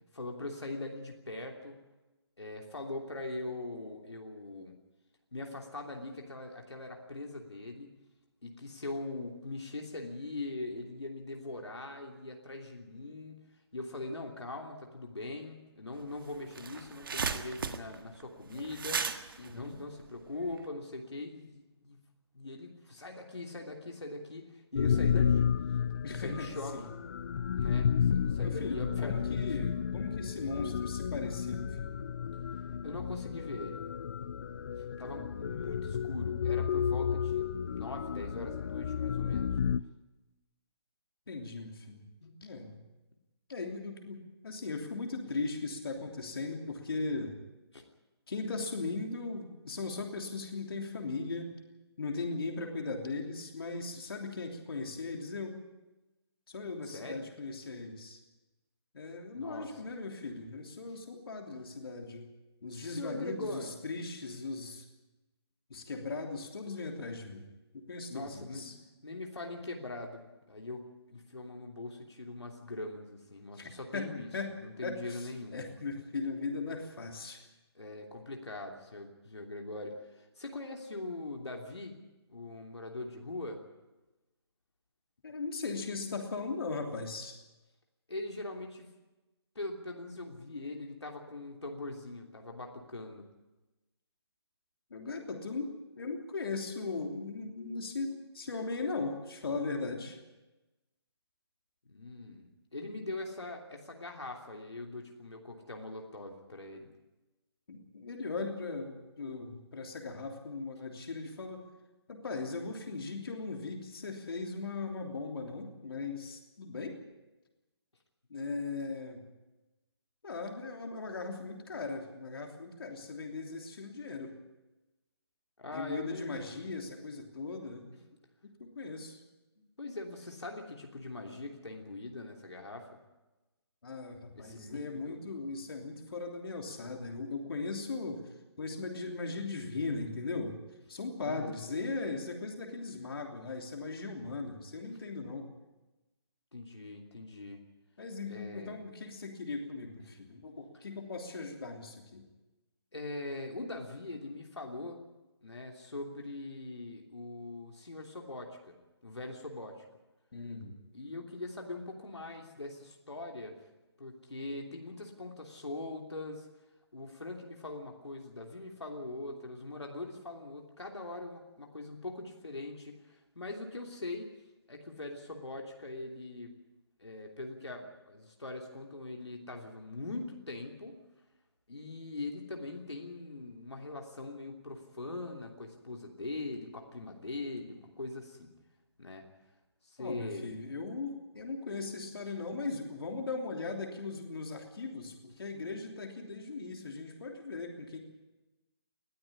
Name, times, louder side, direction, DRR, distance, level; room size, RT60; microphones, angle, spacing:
voice 1, 0.1-1.8 2.4-4.7 5.3-8.0 8.4-13.4 13.7-19.0 19.5-22.1 22.3-25.4 26.1-26.8 27.6-29.4 32.8-33.8 34.7-39.5 47.7-47.8 56.8-57.3 59.3-59.7 62.7-63.8 68.1-68.8 69.0-70.2 70.5-70.8 71.1-74.3 74.6-75.6 77.7-82.0 82.3-83.6 88.1-88.9 89.5-93.2 101.9-102.4 102.7-106.9 125.6-126.5 129.6-132.9 134.3-135.2 141.2-141.5 146.5-147.6 148.3-148.8 152.9-155.0 155.4-158.7 159.0-159.8 160.9-163.5 164.0-166.5 166.9-174.3 174.7-176.5 177.0-181.0 181.7-188.5 189.0-189.3 189.8-190.4, left 2 dB, 75° left, 1 dB, 3.0 m, -41 dB
sound 1, 16.0-16.1 16.3-20.6, right 5 dB, 55° right, 1.6 m, -36 dB
voice 2, 19.4-19.8 26.0-26.8 28.3-32.0 35.1-35.4 41.3-42.8 43.5-47.3 48.3-51.5 52.0-55.6 56.5-58.2 58.9-62.3 62.6-64.8 65.7-67.4 67.7-68.7 73.6-74.5 74.8-77.4 85.2-87.3 94.9-100.2 107.7-111.6 112.1-117.0 118.3-119.2 120.2-124.4 125.7-128.0 128.4-129.2 133.8-138.2 138.6-140.5 140.9-145.5 148.0-152.2 160.3-160.7 190.0-198.0, left 3 dB, 60° left, 3 dB, 3.2 m, -38 dB
sound 2, 24.8-39.8, left 7 dB, 45° left, 0.6 m, -32 dB
20.5 x 13.5 x 9.8 m, 1.1 s
figure-of-eight pair, 140°, 14 cm